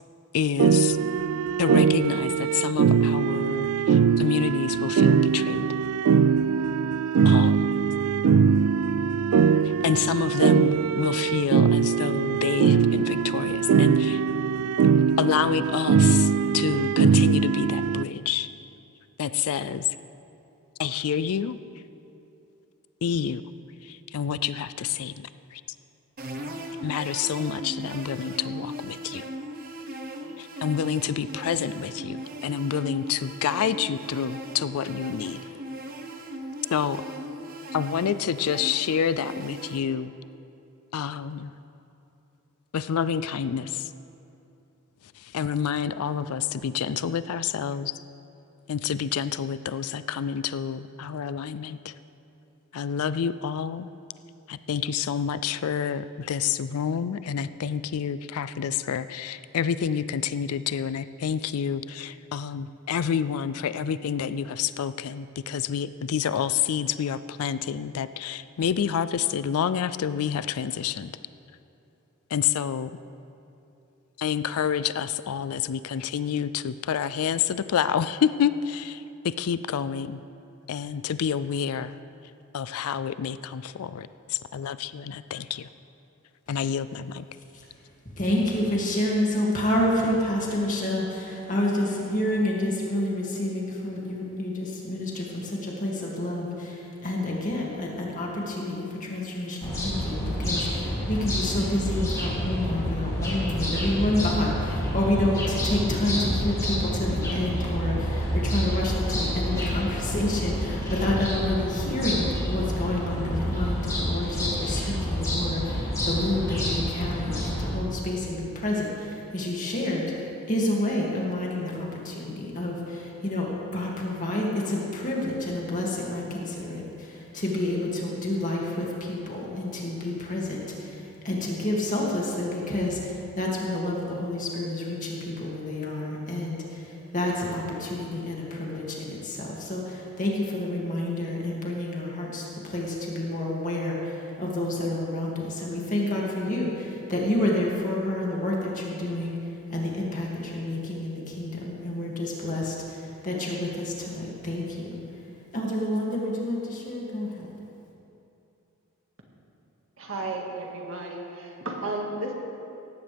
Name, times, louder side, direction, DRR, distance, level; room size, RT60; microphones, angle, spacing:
voice 1, 0.3-1.0 1.6-5.7 7.2-7.7 9.8-14.2 15.2-18.5 19.2-19.9 20.8-21.6 23.0-23.4 23.8-25.6 26.8-29.2 30.4-35.4 36.7-37.0 37.7-40.1 40.9-41.5 42.7-43.9 45.2-47.9 48.7-51.9 52.7-53.9 54.5-71.1 72.3-72.9 74.2-80.2 80.7-82.0 82.5-85.7 86.5-87.3, left 8 dB, 80° left, 14 dB, 0.4 m, -28 dB
sound 1, 0.6-18.0, right 6 dB, 80° right, 0.3 m, -21 dB
sound 2, 26.2-39.8, equal, 40° right, 0.9 m, -38 dB
voice 2, 88.2-155.3 155.5-157.5, left 1 dB, 35° left, -3 dB, 2.4 m, -29 dB
sound 3, 99.6-117.7, equal, 15° left, 3.0 m, -28 dB
voice 3, 160.0-162.3, right 2 dB, 65° right, 0 dB, 2.0 m, -33 dB
18.0 x 15.5 x 3.5 m, 2.8 s
head